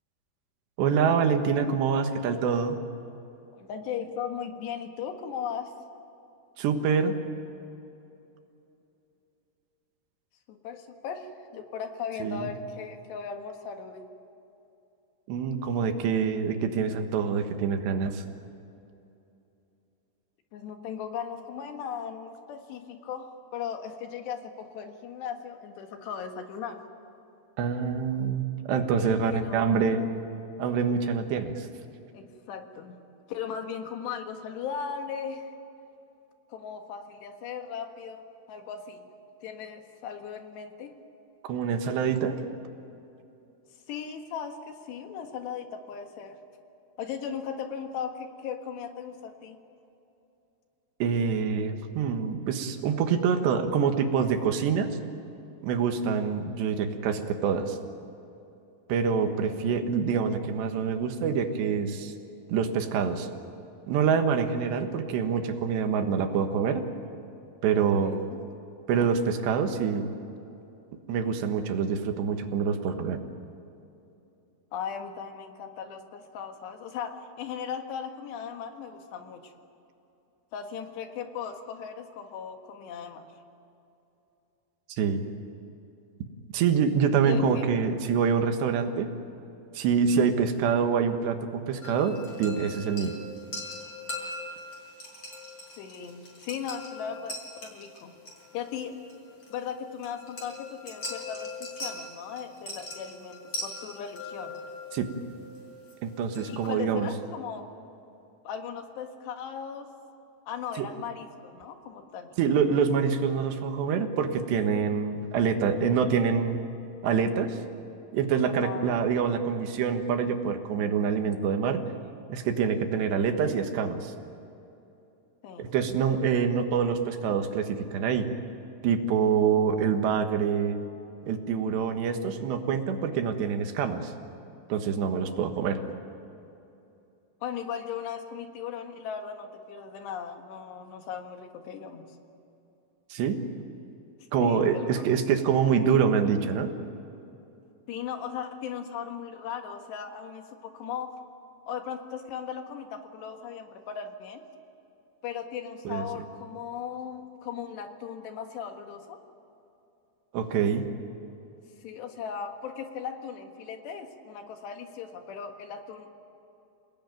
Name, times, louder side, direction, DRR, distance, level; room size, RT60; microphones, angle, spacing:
voice 1, 0.8-2.8 6.6-7.1 12.2-12.5 15.3-18.2 27.6-30.0 30.6-31.7 41.5-42.4 51.0-55.0 55.6-57.8 58.9-62.1 62.5-63.3 63.9-66.8 67.6-68.2 68.9-70.1 71.1-73.2 85.0-85.2 86.5-89.1 89.8-93.1 104.9-105.1 106.0-107.1 110.8-110.9 112.4-116.6 117.0-117.6 118.1-121.8 122.3-124.1 125.6-128.3 128.8-130.8 131.3-134.1 134.7-135.8 143.1-143.4 144.3-146.7 155.9-156.1 160.3-160.9, right 6 dB, 90° right, 6 dB, 3.7 m, -26 dB
voice 2, 3.5-5.7 10.5-14.1 20.5-26.8 29.0-29.8 32.1-33.0 33.3-35.5 36.5-39.0 39.4-41.0 43.9-46.4 47.0-49.6 59.5-59.9 68.0-68.4 74.7-79.5 80.5-83.3 87.2-87.7 95.8-98.1 98.5-99.0 99.5-104.6 106.5-107.7 108.5-109.9 110.5-112.3 118.4-119.0 125.4-125.7 135.3-135.9 137.4-142.2 144.4-145.0 147.9-151.2 151.7-154.4 155.2-159.2 161.8-166.1, left 7 dB, 85° left, 5 dB, 3.8 m, -37 dB
sound 1, 91.8-106.7, left 2 dB, 25° left, 6.1 m, -41 dB
28.0 x 18.5 x 9.3 m, 2.8 s
omnidirectional pair, 4.8 m